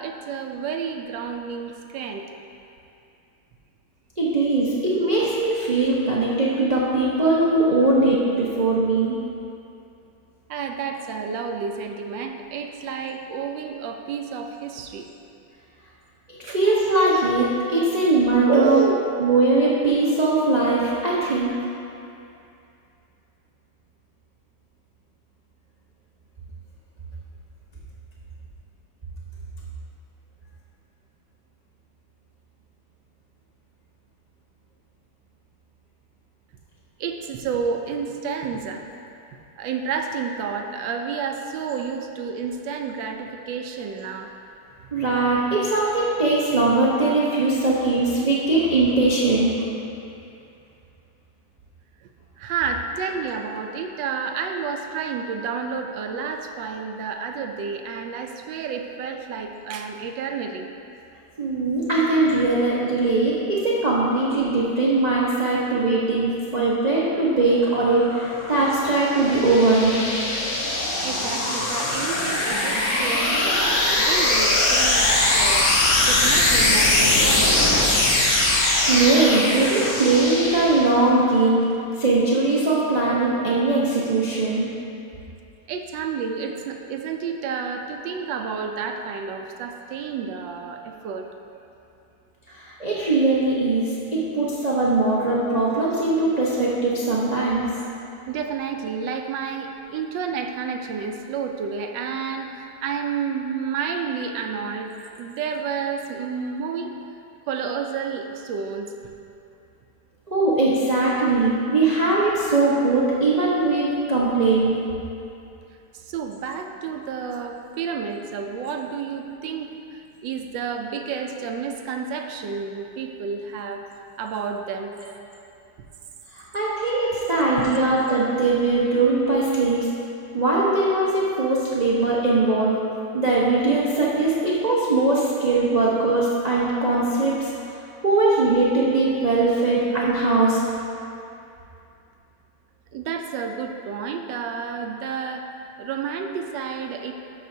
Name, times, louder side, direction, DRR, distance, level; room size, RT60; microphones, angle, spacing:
voice 1, 0.0-2.3 10.5-15.1 16.5-16.6 18.5-19.0 37.0-38.9 39.6-44.3 52.0-52.1 52.4-60.7 71.0-77.7 85.7-91.3 94.2-94.3 98.3-106.9 107.5-108.9 116.1-123.9 124.2-124.9 127.7-127.8 142.9-145.5 145.8-147.1, right 6 dB, 80° right, 4 dB, 1.3 m, -30 dB
voice 2, 4.2-9.2 16.3-18.8 19.2-21.5 44.9-49.7 61.4-70.0 78.9-81.6 82.0-84.7 92.5-97.7 110.3-114.8 126.5-129.9 130.3-132.7 133.1-137.5 138.0-140.6, right 3 dB, 40° right, -7 dB, 0.6 m, -20 dB
sound 1, 67.7-81.1, left 2 dB, 55° left, 1.4 m, -21 dB
13.5 x 5.9 x 2.7 m, 2.7 s
omnidirectional pair, 2.0 m